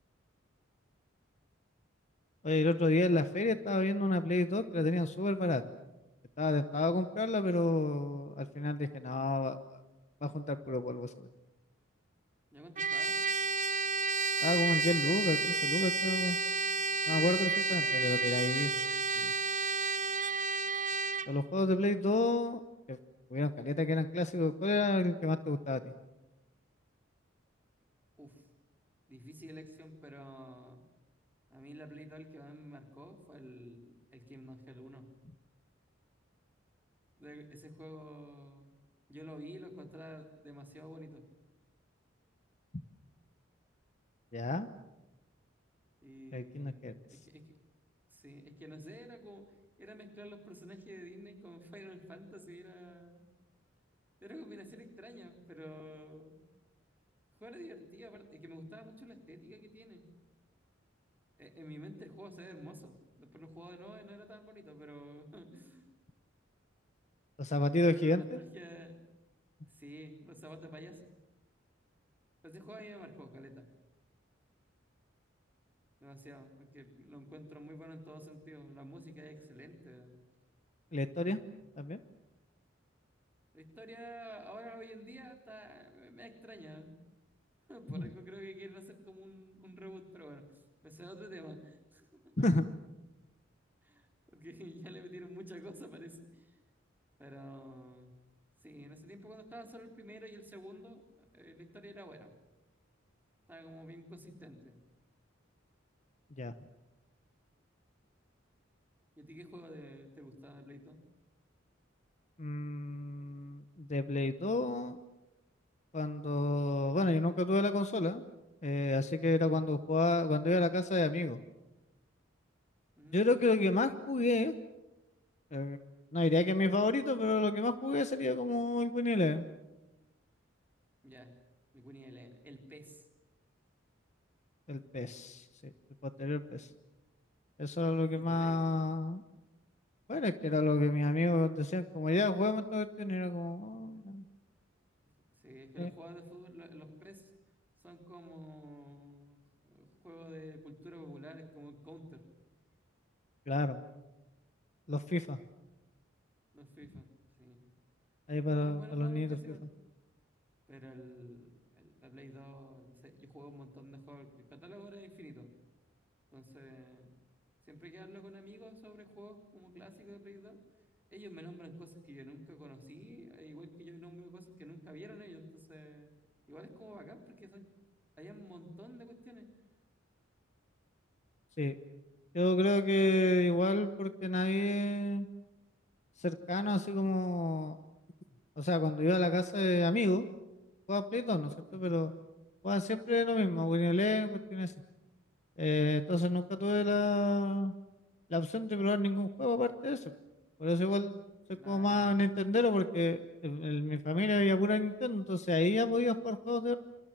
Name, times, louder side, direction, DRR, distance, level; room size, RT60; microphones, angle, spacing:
voice 1, 2.4-5.6 6.4-9.6 10.2-11.1 14.4-16.4 17.1-18.7 19.2-19.3 21.3-22.6 22.9-23.0 23.3-25.9 44.3-44.7 46.3-46.9 67.4-68.2 80.9-81.4 81.8-82.0 87.9-88.0 92.4-92.6 106.4-106.5 112.4-115.0 115.9-118.2 118.6-121.4 123.1-124.5 125.5-125.8 126.1-129.4 134.7-135.4 136.0-136.7 137.6-139.2 140.1-144.2 145.8-145.9 153.5-153.8 154.9-155.4 158.3-159.5 181.6-181.7 182.3-185.3 186.2-187.8 188.6-190.3 190.9-192.1 192.6-194.7 195.6-197.7 198.3-200.0 200.6-201.2 201.7-206.8, left 2 dB, 35° left, 12 dB, 1.0 m, -30 dB
voice 2, 12.5-13.2 17.1-18.6 28.2-28.5 29.1-30.8 31.5-35.1 37.2-38.7 39.1-41.2 46.0-47.4 48.1-53.3 54.2-56.4 57.3-60.0 61.4-65.8 67.9-69.0 69.7-71.0 72.4-73.7 76.0-80.2 83.5-87.0 87.7-92.5 93.8-94.1 94.3-96.6 97.2-98.1 98.6-101.0 101.3-102.3 103.5-104.7 109.2-111.0 119.4-119.7 123.0-123.2 131.0-131.3 131.7-133.1 138.1-138.7 145.3-147.3 147.8-152.2 156.5-157.1 157.4-157.6 158.6-159.7 160.7-165.5 166.3-167.1 167.6-170.6 171.1-176.1 176.5-177.7 178.2-179.5 191.7-192.0 201.5-202.2, equal, 10° right, 4 dB, 4.0 m, -50 dB
Trumpet, 12.8-21.3, right 4 dB, 40° right, 1.3 m, -31 dB
29.0 x 26.5 x 7.5 m, 0.97 s
head